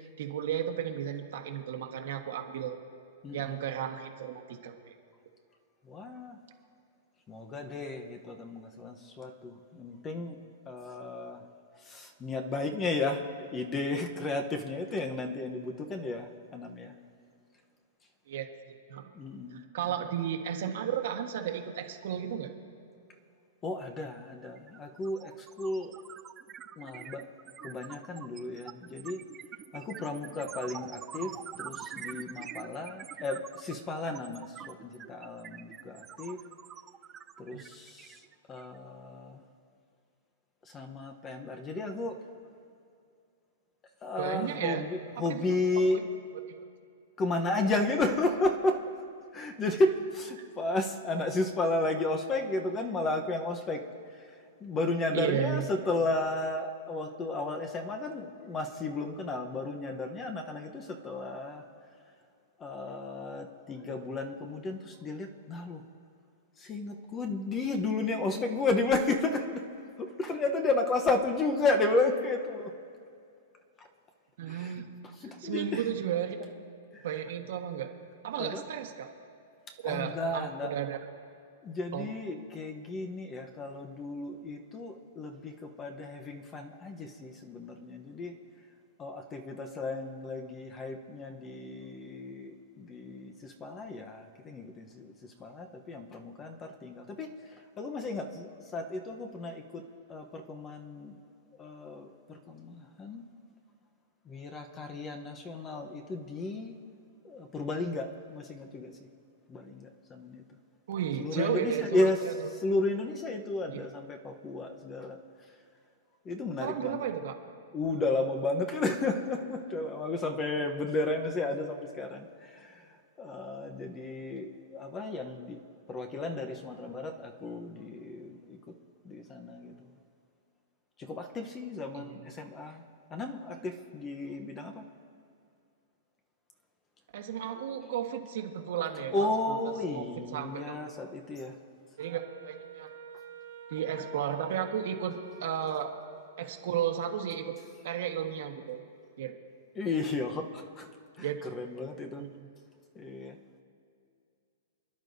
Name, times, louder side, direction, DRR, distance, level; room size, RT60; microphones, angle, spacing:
voice 1, 0.2-2.7 3.3-4.9 18.3-18.5 18.9-19.0 19.7-22.5 37.5-37.6 44.2-44.9 45.3-45.4 55.1-55.7 74.4-74.9 75.4-76.5 77.0-77.9 78.2-79.1 79.8-81.0 81.9-82.1 99.7-99.8 110.9-112.5 113.7-113.8 116.6-117.3 131.9-132.2 137.1-140.6 142.0-142.9 143.7-145.1 145.4-145.9 146.4-147.6 147.8-148.8 149.2-149.3 151.2-151.4 152.2-152.4, right 9 dB, 65° right, 4 dB, 1.4 m, -34 dB
voice 2, 3.2-3.6 5.8-6.4 7.3-10.4 10.7-11.4 11.8-16.9 19.1-20.0 23.6-26.0 26.8-27.2 27.6-29.2 29.7-36.4 37.4-38.2 38.5-39.4 40.7-42.2 44.0-46.0 47.2-48.8 49.3-53.8 54.1-61.6 62.6-65.8 66.6-69.6 70.0-72.7 73.8-73.9 74.5-74.7 75.2-75.9 76.9-77.1 78.4-78.6 79.8-80.7 81.6-88.4 89.0-99.8 100.1-101.2 101.6-103.2 104.3-106.8 107.2-108.9 109.5-110.6 111.2-112.2 112.5-115.2 116.2-117.0 117.7-125.6 125.9-128.7 129.0-129.9 131.0-132.8 133.1-134.8 139.1-141.6 149.7-150.9 151.1-152.2 152.9-153.4, left 2 dB, 20° left, 5 dB, 0.9 m, -33 dB
sound 1, 24.0-24.1 24.4-38.8, right 9 dB, 20° right, 0.4 m, -45 dB
Wind instrument woodwind instrument, 142.0-146.6, right 6 dB, 80° right, 1.4 m, -49 dB
28.5 x 11.0 x 2.7 m, 2.4 s
hypercardioid pair, 155°, 0 cm